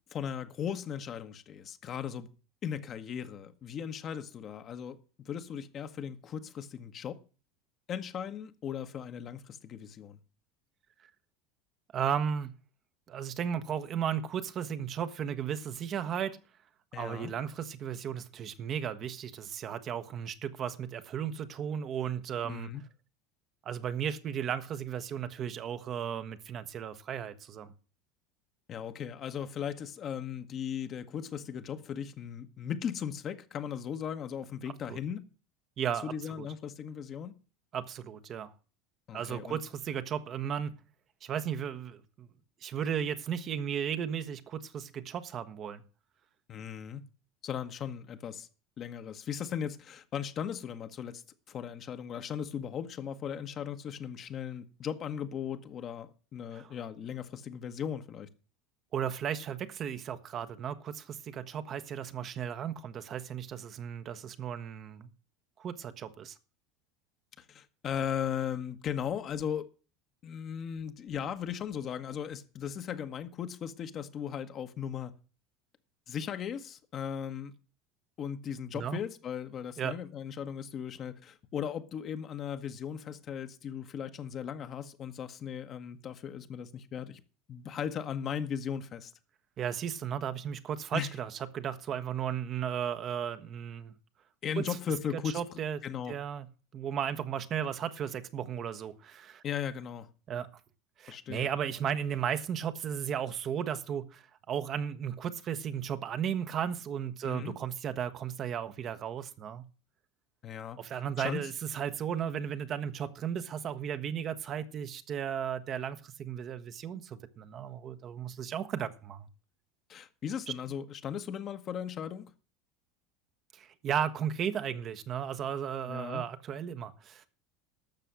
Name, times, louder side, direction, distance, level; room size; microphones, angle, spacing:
voice 1, 0.1-2.3 2.6-5.0 5.2-7.2 7.9-10.2 16.9-17.3 22.4-22.8 28.7-35.2 36.0-37.3 39.1-39.6 46.5-47.0 47.4-48.5 48.8-51.2 51.5-58.3 67.4-69.7 70.2-75.1 76.1-77.5 78.2-87.2 87.5-89.1 90.9-91.1 94.4-96.2 99.4-100.1 101.1-101.5 107.2-107.6 110.4-111.5 119.9-122.3 125.9-126.2, left 8 dB, 40° left, 1.3 m, -37 dB
voice 2, 11.9-12.5 13.1-16.4 16.9-22.7 23.6-27.7 34.9-35.0 35.8-36.5 37.7-38.5 39.1-40.7 41.2-42.3 42.6-45.8 56.5-56.7 58.9-65.1 65.6-66.3 78.7-79.0 79.8-79.9 89.6-93.9 94.6-94.7 95.3-95.8 96.1-96.5 96.7-99.4 100.3-100.5 101.0-109.6 110.8-119.3 123.6-127.3, right 8 dB, 40° right, 1.2 m, -35 dB
12.0 x 6.8 x 7.6 m
hypercardioid pair, 85°, 0 cm